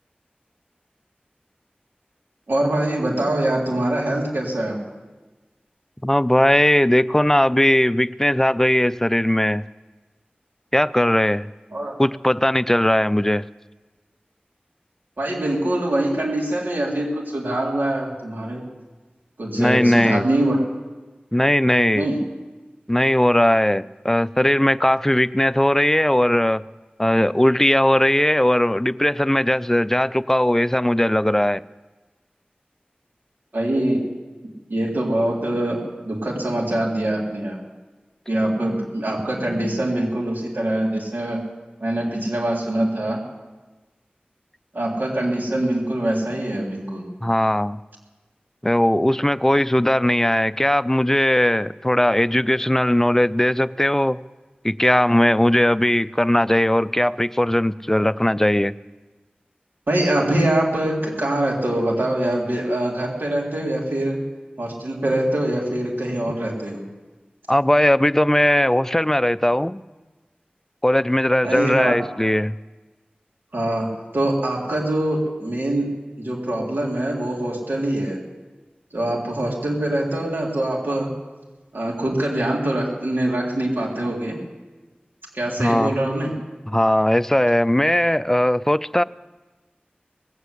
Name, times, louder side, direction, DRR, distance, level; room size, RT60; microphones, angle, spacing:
voice 1, 2.5-4.8 11.7-11.9 15.2-18.6 19.4-20.6 21.9-22.2 33.5-34.0 34.7-37.6 38.3-41.4 41.8-43.2 44.7-47.0 59.9-64.2 64.6-66.8 71.4-71.9 73.5-73.9 74.1-75.9 76.2-78.2 78.9-81.1 81.7-84.4 85.3-86.3, right 1 dB, 85° right, -3 dB, 3.4 m, -23 dB
voice 2, 6.0-9.6 10.7-11.5 12.0-13.5 19.6-20.3 21.3-22.1 22.9-26.6 27.0-31.6 47.2-47.8 48.6-54.2 54.6-58.7 67.5-69.8 70.8-72.6 85.6-86.0 86.7-89.0, left 1 dB, 10° left, 15 dB, 0.4 m, -19 dB
19.0 x 8.1 x 8.1 m, 1.2 s
wide cardioid pair, 45°, 3 cm